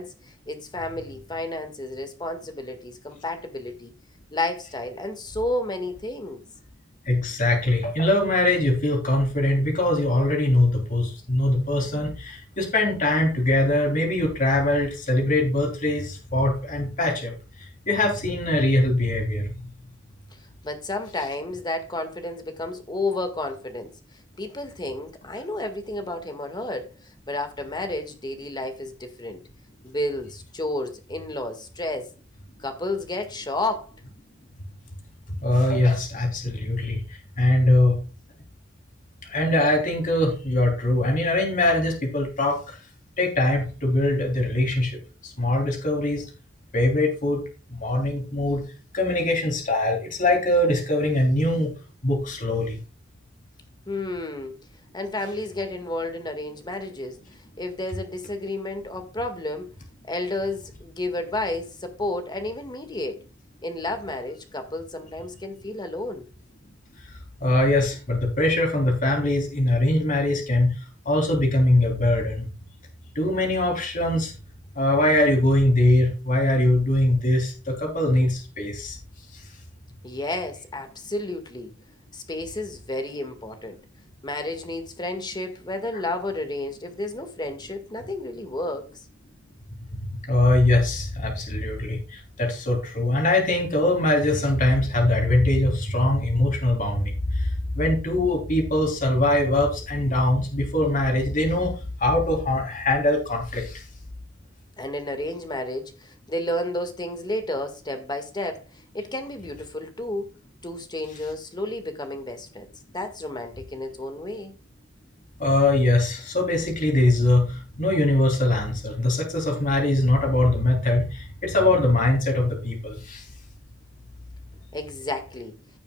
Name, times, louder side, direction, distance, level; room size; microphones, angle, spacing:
voice 1, 0.0-3.9 4.3-6.4 20.3-20.4 20.6-23.9 24.4-29.4 29.8-32.1 32.6-33.9 53.9-54.5 54.9-57.2 57.6-59.7 60.0-63.2 63.6-66.3 80.0-81.7 82.1-83.8 84.2-89.0 104.8-110.3 110.6-112.7 112.9-114.5 124.7-125.5, left 1 dB, 20° left, 1.8 m, -31 dB
voice 2, 7.1-17.3 17.9-19.5 35.4-37.0 37.4-37.9 39.2-42.8 43.2-46.2 46.7-47.4 47.8-48.6 48.9-51.7 52.0-52.8 67.4-70.7 71.0-72.5 73.1-74.3 74.7-79.0 90.3-97.5 97.7-101.7 102.0-103.8 115.4-123.2, left 1 dB, 45° left, 3.3 m, -22 dB
16.0 x 6.9 x 2.3 m
head